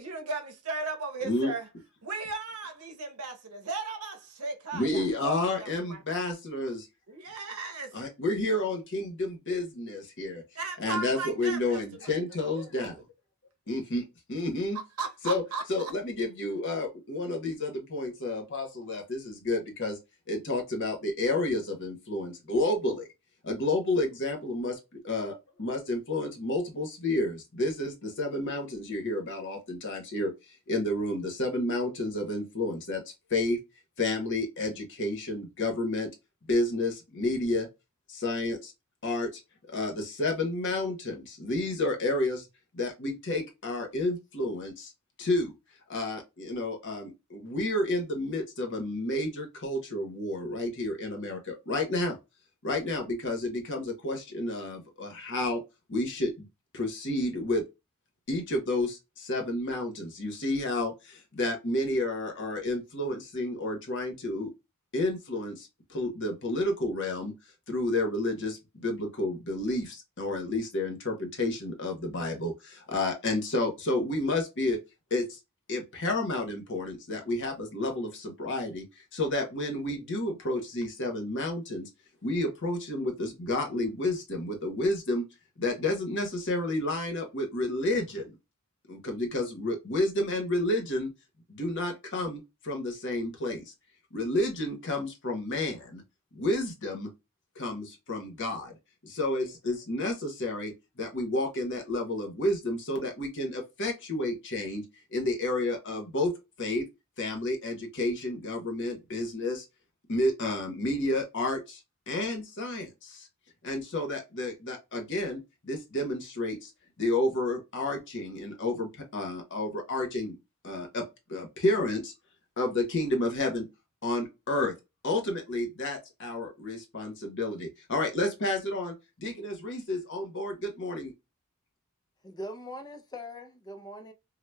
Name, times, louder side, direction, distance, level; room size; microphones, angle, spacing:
voice 1, 0.0-1.7 2.0-6.0 7.1-8.0 10.5-12.2 12.5-13.0 15.0-15.9, right 3 dB, 90° right, 0.9 m, -36 dB
voice 2, 4.7-6.9 7.9-10.4 10.8-13.0 13.7-14.8 15.2-15.4 15.7-20.0 20.3-23.1 23.4-33.0 33.3-33.6 34.0-36.1 36.5-37.7 38.1-38.7 39.0-39.3 39.7-42.5 42.7-44.9 45.2-45.5 45.9-52.2 52.6-55.6 55.9-56.5 56.7-57.6 58.3-64.5 64.9-67.3 67.7-74.8 75.1-75.4 75.7-81.9 82.2-85.2 85.6-88.3 88.9-91.1 91.5-93.7 94.1-96.0 96.3-97.1 97.6-98.8 99.0-104.8 105.1-106.3 106.6-106.9 107.2-109.6 110.1-111.8 112.1-113.3 113.6-116.7 117.0-120.4 120.6-121.0 121.3-122.1 122.6-123.7 124.0-124.7 125.0-131.1, left 2 dB, 55° left, 1.0 m, -30 dB
voice 3, 132.2-134.1, left 1 dB, 20° left, 0.4 m, -41 dB
4.7 x 2.1 x 2.2 m
head